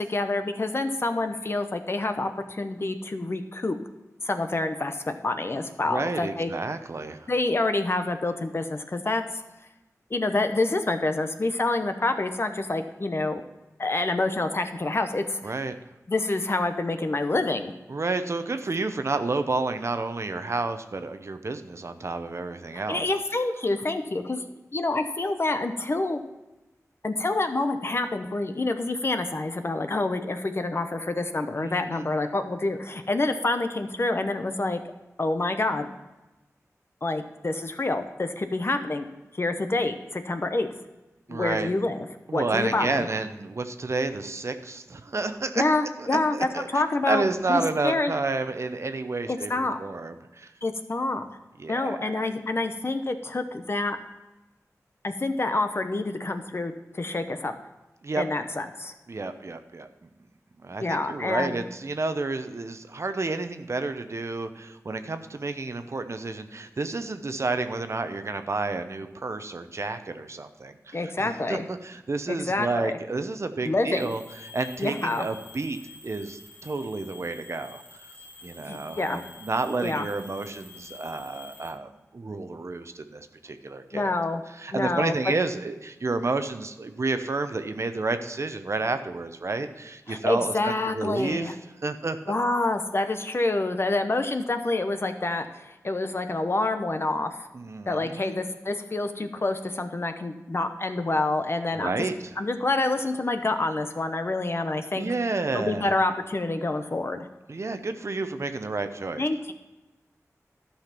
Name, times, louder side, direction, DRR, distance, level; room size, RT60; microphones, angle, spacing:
voice 1, 0.0-3.8 4.2-6.5 7.3-9.4 10.1-13.4 13.8-15.4 16.1-17.7 22.7-24.4 24.7-26.2 27.0-34.8 35.2-35.9 37.0-39.1 39.3-40.7 41.3-42.1 42.3-43.1 45.6-47.2 47.5-48.1 49.3-49.8 50.6-51.2 51.7-54.0 55.0-57.5 58.2-58.9 60.8-61.6 70.9-71.6 72.3-72.9 73.6-74.1 74.8-75.2 78.7-79.2 79.8-80.1 83.9-84.4 84.7-85.1 90.1-91.5 92.3-97.4 97.9-101.9 102.4-105.1 105.5-107.3 109.2-109.5, left 2 dB, 45° left, 7 dB, 0.9 m, -27 dB
voice 2, 5.8-7.3 15.4-15.8 17.9-23.0 31.6-32.1 41.3-41.7 42.3-45.6 46.0-50.5 51.6-52.3 58.0-58.2 59.1-60.1 60.6-74.2 74.5-77.8 78.4-84.2 84.6-91.5 91.8-92.3 97.5-98.4 101.7-102.4 104.9-105.9 107.5-109.2, right 3 dB, 55° right, 9 dB, 0.7 m, -30 dB
sound 1, 73.6-81.7, left 3 dB, 30° left, 1.5 m, -48 dB
12.0 x 5.7 x 5.8 m, 1.1 s
wide cardioid pair, 70°, 6 cm